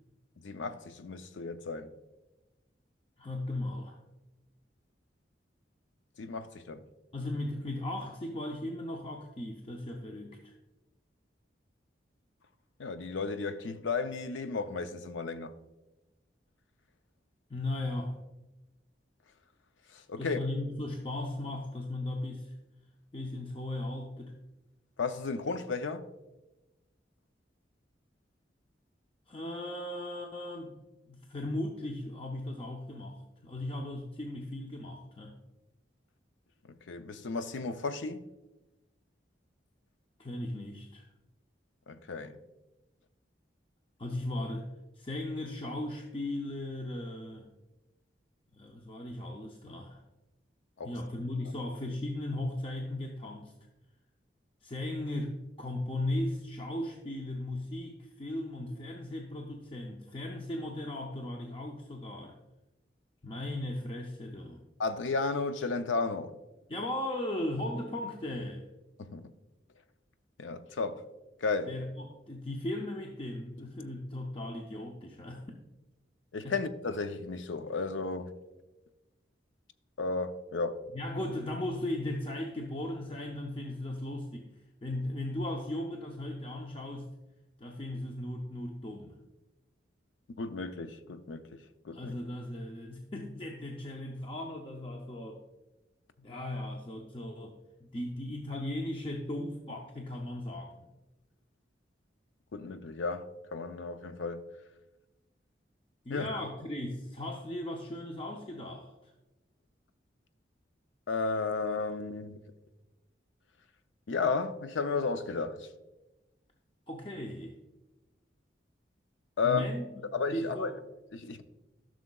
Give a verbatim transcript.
siebenundachtzig müsste jetzt sein. Warte mal. siebenundachtzig dann. Also mit, mit achtzig war ich immer noch aktiv, das ist ja verrückt. Ja, die Leute, die aktiv bleiben, die leben auch meistens immer länger. Naja. Okay. Dass es so Spaß macht, dass man da bis, bis ins hohe Alter. Warst du Synchronsprecher? Äh, vermutlich habe ich das auch gemacht. Also ich habe das ziemlich viel gemacht. He. Okay, bist du Massimo Foschi? Kenne ich nicht. Okay. Also ich war Sänger, Schauspieler, äh, was war ich alles da? Auch ich habe vermutlich so auf verschiedenen Hochzeiten getanzt. Sänger, Komponist, Schauspieler, Musik, Film- und Fernsehproduzent, Fernsehmoderator war ich auch sogar. Meine Fresse, du. Adriano Celentano. Jawohl, hundert Punkte. Ja, top. Geil. Der, die Filme mit dem, das ist total idiotisch. Ich kenne ihn tatsächlich nicht so. Also, äh, ja. Ja gut, da musst du in der Zeit geboren sein, dann findest du das lustig. Wenn, wenn du als Junge das heute anschaust, da findest du es nur, nur dumm. Gut möglich, gut möglich. Gut also möglich. Das, äh, der, der Celentano, das war so, ja, ja, so, so die, die italienische Dumpfbacke, kann man sagen. Gut möglich, ja, kann man auf jeden Fall. Ja, ja, Chris, hast du dir was Schönes ausgedacht? Ähm, ja, ich habe mir was ausgedacht. Okay. Ähm, aber ich, aber ich, ich,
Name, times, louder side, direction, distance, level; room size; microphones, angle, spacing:
voice 1, 0.4-1.9 6.2-6.8 12.8-15.5 19.9-20.4 25.0-26.0 36.9-38.3 41.9-42.4 50.8-50.9 64.8-66.3 69.0-69.2 70.4-71.0 71.4-71.7 76.3-78.3 80.0-80.8 90.4-91.6 91.8-92.2 102.5-104.4 106.1-106.4 111.1-112.4 114.1-115.7 119.4-119.7 120.1-120.7 121.1-121.4, left 4 dB, 85° left, 0.5 m, -33 dB
voice 2, 3.2-4.0 7.1-10.5 17.5-18.2 20.2-22.5 23.1-24.4 29.3-30.8 31.1-35.4 40.2-41.0 44.0-44.7 45.0-47.5 48.5-50.0 50.8-53.5 54.6-62.4 63.2-64.6 66.7-68.7 71.7-75.6 76.4-76.5 80.9-84.5 84.8-87.1 87.6-89.2 91.9-95.4 96.2-97.6 97.9-100.9 106.1-109.1 116.9-117.6 119.4-119.8 120.3-120.7, left 1 dB, 30° left, 0.5 m, -37 dB
13.0 x 6.2 x 2.3 m
head